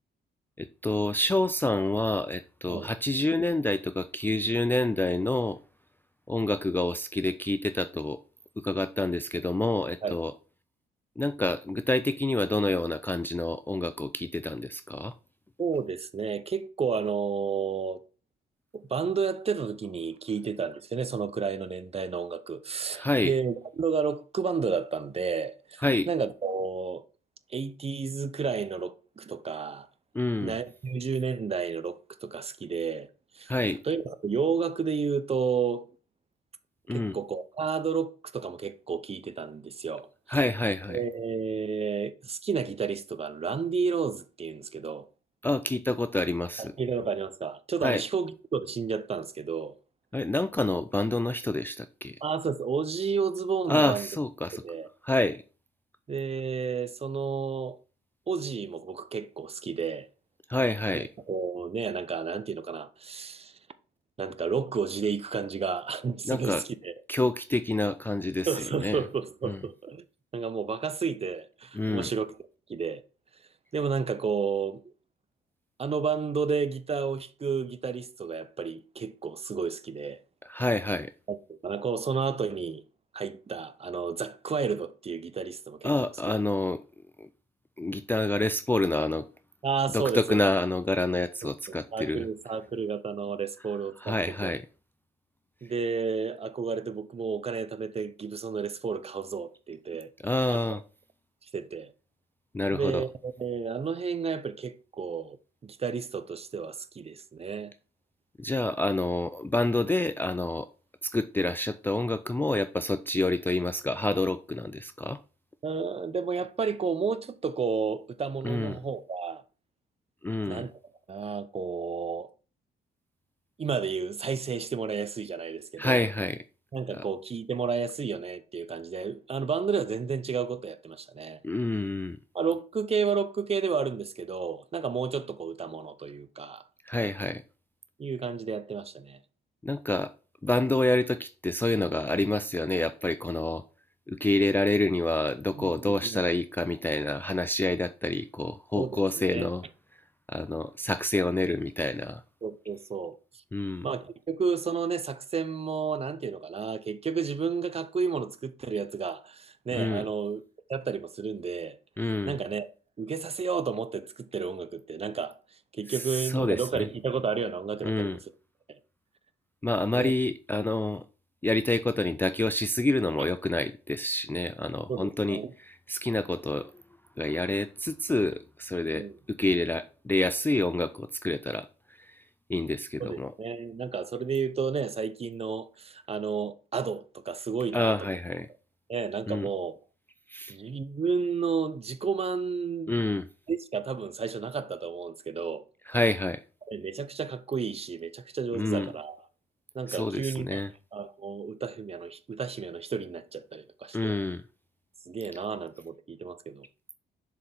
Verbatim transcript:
えっと、翔さんは、えっと、はちじゅうねんだいとかきゅうじゅうねんだいの音楽がお好きで聴いてたと伺ったんですけども、えっはい。と、なんか具体的にはどのような感じの音楽を聴いてたんですか？そうですね。結構あのバンドやってた時に聞いてたんですよね。そのくらいの年代の音楽。はい、で、バンドがロックバンドだったんで、はい、なんかこう、エイティーズくらいのロックとか、うん、なきゅうじゅうねんだいのロックとか好きで、はい、例えば洋楽で言うと、結うん、構こう、ハードロックとかも結構聞いてたんですよ。はい、はい、はい。で好きなギタリストがランディ・ローズっていうんですけど、あ、聞いたことあります。聞いたことありますか？ちょっとあはい。の飛行機事故で死んじゃったんですけど、あれ、なんかのバンドの人でしたっけ？ああ、そうです。オジー・オズボーンのあ、バンドそうか、そうか。で、はい、で、その、オジーも僕結構好きで、はい、はなんかい。こうね、なんか、なんていうのかな、なんかロックを地で行く感じがすごい好なんかきで、狂気的な感じでそうすよね。そうそうそう。うん、なんかもうバカすぎてうん、面白くて好きで、でもなんかこう、あのバンドでギターを弾くギタリストがやっぱり結構すごい好きで、はい、はい。あのこうその後に入ったあのザック・ワイルドっていうギタリストも結構好あ、きで、あの、ギターがレスポールのあの、ああ、独そうです、そうです。特なあの柄のやつを使っサークル、てる。サークル型のレスポールを使っはい、てて、はい。で、憧れて僕もお金貯めてギブソンのレスポール買うぞって言って買ったりああ、してて、なるほで、ど。あの辺がやっぱり結構ギタリストとしては好きですね。じゃあ、あの、バンドで、あの、作ってらっしゃった音楽も、やっぱそっち寄りと言いますか、ハードロックなんですか？うん、でもやっぱりこう、もうちょっとこう、歌物のうん、方が、なんうん。ていうのかな、こう、今で言う再生してもらいやすいじゃないですけはい、ど、はい。なんかあ、こう、聞いてもらいやすいよねっていう感じで、あの、バンドでは全然違うことやってましたね。うん、まあ、ロック系はロック系ではあるんですけど、なんかもうちょっとこう、歌物というか、はい、はい。いう感じでやってましたね。なんか、バンドをやるときってそういうのがありますよね。やっぱりこの、受け入れられるにはどこをどうしたらいいかみたいな話し合いだったり、こう、方そうで向すね。性の、あの、作戦を練るみたいな。そうそうそう。まうん。あ結局そのね作戦もなんていうのかな、結局自分がかっこいいもの作ってるやつがね、あうん。のだったりもするんで、うん。なんかね受けさせようと思って作ってる音楽ってなんか結局そうねどっかで聞ですね。いたことあるような音楽だったりもうん。するんでまあ、あまね。り、あの、やりたいことに妥協しすぎるのも良くないですしね。あの、そう本当にですね。好きなことがやれつつ、それでうん、受け入れられやすい音楽を作れたらいいんですけそうですども。ね。なんかそれで言うとね、最近のあのアドとかすごいああ、なと思はいはい。うね。なんかうん。もう自分の自己満うん。でしか多分最初なかったと思うんですけど、はいはい。めちゃくちゃかっこいいし、めちゃくちゃ上うん。手だから、なんかそうで急にね、すね。あの歌姫のひ歌姫の一人になっちゃったりとかしうて、ん。すげえなーなんて思って聞いてますけど。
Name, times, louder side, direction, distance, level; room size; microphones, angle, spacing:
voice 1, 0.6-5.6 6.3-8.2 8.6-10.3 11.2-15.1 22.9-23.3 25.8-26.1 30.1-30.5 33.5-33.8 36.9-37.2 40.3-41.0 45.4-46.7 47.8-48.0 50.1-52.2 53.7-54.6 55.0-55.4 60.5-61.1 66.2-66.6 67.1-69.0 69.4-69.6 71.7-72.1 80.4-81.1 85.8-86.8 87.2-87.3 87.8-89.3 89.9-92.2 94.0-94.6 100.2-100.8 102.5-103.0 108.4-110.7 111.0-115.2 118.4-118.8 120.2-120.7 125.8-126.4 126.9-127.0 131.4-132.2 136.8-137.4 139.6-140.1 140.4-143.6 144.1-149.6 150.3-152.2 153.5-153.9 159.7-160.0 162.0-162.4 165.9-166.9 167.8-168.2 169.6-171.0 171.4-176.7 177.2-181.7 182.0-182.2 182.5-183.3 187.7-188.5 189.3-189.5 190.3-190.6 192.9-193.2 195.9-196.4 198.5-198.9 199.9-200.7 203.9-204.4, left 2 dB, 10° left, 0.3 m, -28 dB
voice 2, 15.6-18.0 18.7-27.0 27.5-29.9 30.4-33.1 33.3-33.5 33.8-35.9 36.9-40.4 40.9-45.1 46.6-49.7 52.2-54.1 54.6-54.9 56.1-57.8 58.3-60.1 60.9-63.5 64.2-66.9 68.5-70.0 70.3-72.3 72.7-73.0 73.7-74.8 75.8-80.2 81.3-82.8 83.1-85.9 89.6-90.4 91.9-94.5 95.6-100.1 100.5-100.6 101.5-101.9 102.7-107.7 115.6-119.4 120.5-120.7 121.1-122.3 123.6-126.1 126.7-131.4 132.3-136.6 138.0-139.2 145.6-146.2 148.8-149.0 149.3-149.5 152.4-153.2 153.8-160.4 160.7-161.8 162.3-162.7 163.0-165.3 165.7-168.2 168.7-168.8 169.9-170.1 174.9-175.5 178.9-179.2 183.0-188.1 188.9-189.7 190.5-193.0 193.5-195.6 196.7-199.2 199.7-200.6 200.9-204.2 205.1-206.7, right 5 dB, 30° right, 0.6 m, -31 dB
7.1 x 4.7 x 3.4 m
cardioid pair, 90°, 20 cm